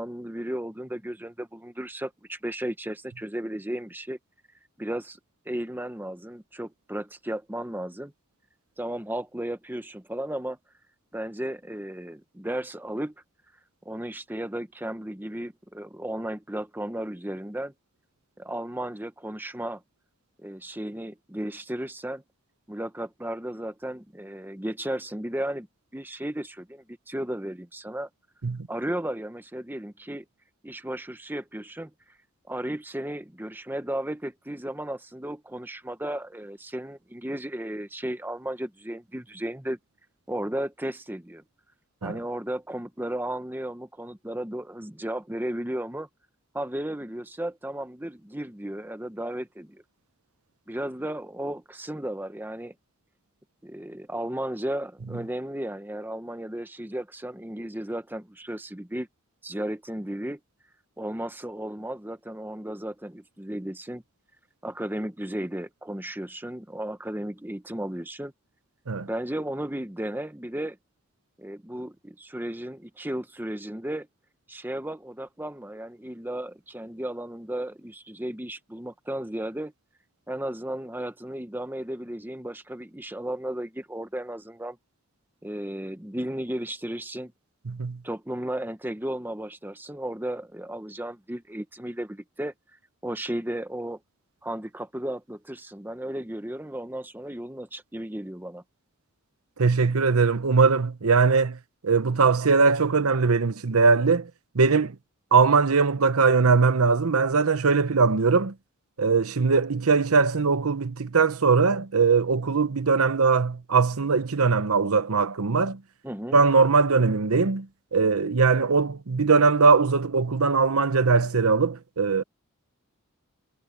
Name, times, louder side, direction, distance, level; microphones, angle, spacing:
voice 1, 0.0-4.2 4.8-5.2 5.5-8.1 8.8-10.6 11.1-13.1 13.8-17.7 18.4-19.8 20.4-22.2 22.7-25.7 25.9-28.1 28.7-30.2 30.6-31.9 32.5-39.8 40.3-41.4 42.0-46.1 46.5-49.8 50.7-52.7 53.6-59.1 59.4-60.4 61.0-64.0 64.6-68.3 69.1-70.8 71.4-74.1 74.5-79.7 80.3-84.8 85.4-87.3 88.0-92.5 93.0-94.0 94.4-98.6 116.0-116.4, right 1 dB, 10° right, 0.9 m, -34 dB
voice 2, 87.7-88.0 99.6-101.6 101.8-104.3 104.5-105.0 105.3-108.5 109.0-115.8 116.3-117.7 117.9-122.2, right 4 dB, 80° right, 0.8 m, -21 dB
head